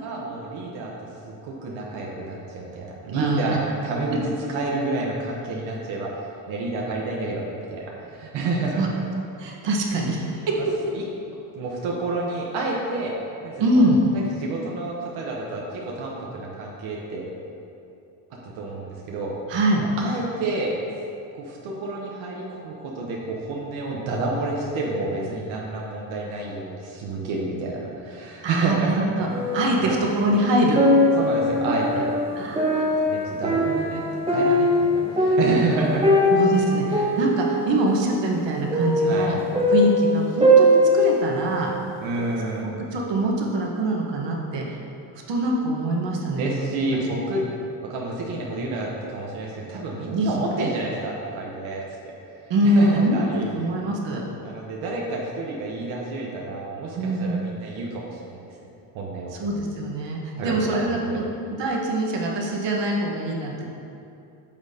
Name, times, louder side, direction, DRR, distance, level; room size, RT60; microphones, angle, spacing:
voice 1, 0.0-0.9 1.2-4.2 4.5-6.1 6.5-7.4 7.7-8.9 10.9-11.0 11.5-13.1 13.4-13.9 14.4-17.3 18.4-19.3 20.0-20.8 21.3-29.1 29.8-29.9 31.2-32.1 33.1-36.2 37.1-37.2 39.0-39.3 42.0-42.7 46.4-47.4 47.9-51.8 52.6-53.4 54.4-58.4 58.9-59.3 60.4-61.2, right 2 dB, 80° right, -3 dB, 1.1 m, -29 dB
voice 2, 3.1-3.6 8.7-8.9 9.4-10.5 13.6-14.0 19.5-19.9 28.4-29.3 29.5-30.8 32.3-33.0 36.3-39.4 39.7-41.7 42.9-44.8 45.3-47.0 47.4-47.5 50.1-50.4 52.5-54.2 57.0-57.4 59.3-63.7, right 1 dB, 65° right, -1 dB, 1.3 m, -23 dB
sound 1, 29.3-30.2 30.6-41.7 42.1-42.2, equal, 10° right, 1.2 m, -21 dB
8.6 x 6.2 x 2.8 m, 2.7 s
cardioid pair, 85°, 47 cm